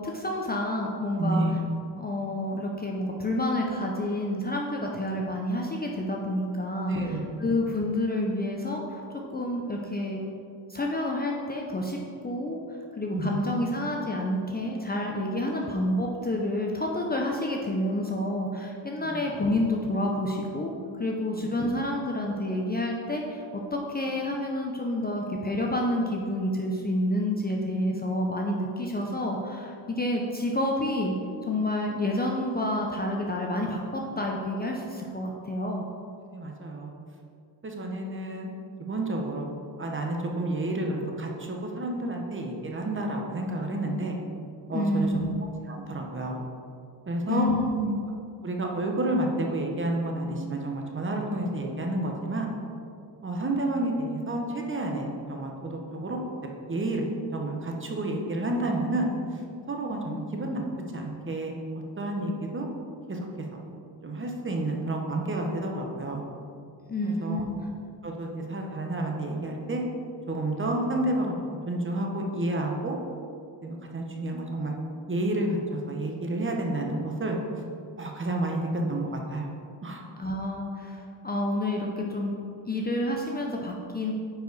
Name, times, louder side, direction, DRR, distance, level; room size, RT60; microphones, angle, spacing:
voice 1, 0.0-1.4 2.0-7.0 7.4-9.0 9.3-10.2 10.7-12.0 12.2-20.7 21.0-31.1 31.5-35.8 44.7-45.4 47.3-48.0 66.9-67.5 80.2-82.4 82.7-84.1, left 1 dB, 20° left, -1 dB, 0.6 m, -29 dB
voice 2, 1.2-1.5 6.9-7.2 13.1-13.4 19.0-19.2 21.3-21.5 36.3-36.9 37.6-38.5 38.8-39.5 39.8-44.2 44.7-45.1 45.6-46.4 47.1-47.5 48.4-52.5 53.2-56.2 56.7-57.1 57.3-59.1 59.7-60.6 60.9-61.6 62.0-62.7 63.1-63.3 63.5-63.6 64.0-66.2 67.0-67.4 68.0-69.8 70.3-71.3 71.7-73.0 73.6-74.7 75.1-77.4 78.0-79.5 79.8-80.1, right 2 dB, 25° right, 1 dB, 1.0 m, -30 dB
9.6 x 4.7 x 4.0 m, 2.4 s
cardioid pair, 130°, 47 cm